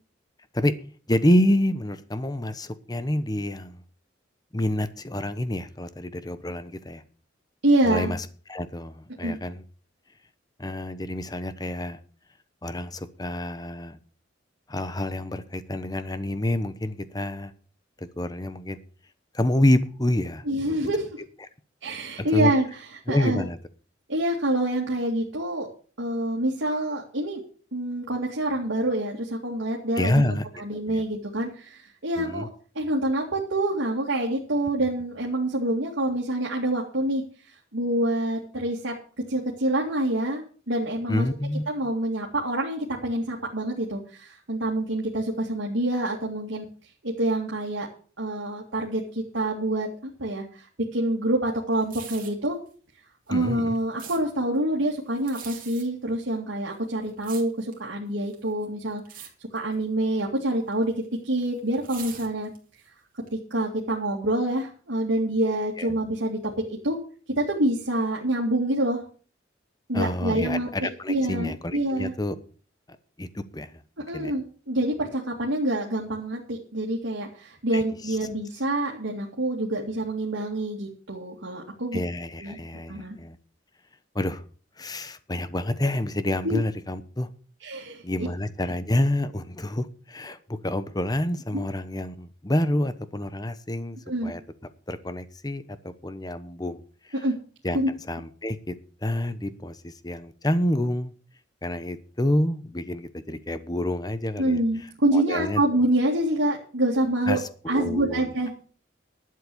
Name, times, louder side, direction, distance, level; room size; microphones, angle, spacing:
voice 1, 1.1-3.8 4.5-7.0 7.8-8.2 8.5-9.6 10.6-12.0 12.6-14.0 14.7-17.5 18.0-18.8 19.3-20.8 22.2-22.5 23.1-23.6 30.0-30.4 30.9-31.0 32.2-32.5 41.1-41.6 53.3-53.7 65.8-66.0 69.9-72.3 73.2-73.8 74.1-74.3 77.7-78.2 81.9-83.4 84.1-84.4 84.8-87.3 88.0-94.0 94.2-94.4 94.9-96.8 97.6-98.7 99.0-101.1 101.6-104.6 105.1-105.6 107.3-108.3, left 1 dB, 20° left, 0.9 m, -28 dB
voice 2, 7.6-8.1 9.2-9.4 20.5-21.2 21.8-23.4 24.1-25.7 26.0-27.4 27.7-32.5 32.7-37.2 37.7-38.9 39.3-41.3 41.7-46.7 47.0-47.9 48.2-49.9 50.2-50.7 50.9-52.6 53.3-59.3 59.5-62.5 63.3-67.0 67.4-69.0 69.9-72.1 74.1-82.0 82.4-82.6 82.9-83.2 86.4-86.6 87.6-88.3 91.5-91.6 94.1-94.3 97.1-97.3 97.7-97.9 104.4-107.4 107.7-108.5, right 1 dB, 85° right, 2.3 m, -26 dB
sound 1, 51.8-52.5 53.3-54.2 55.2-55.9 56.7-57.8 58.3-58.7 59.0-59.3 59.6-59.8 60.7-62.8 63.3-63.4, right 9 dB, 45° right, 2.8 m, -42 dB
12.0 x 7.9 x 7.0 m
head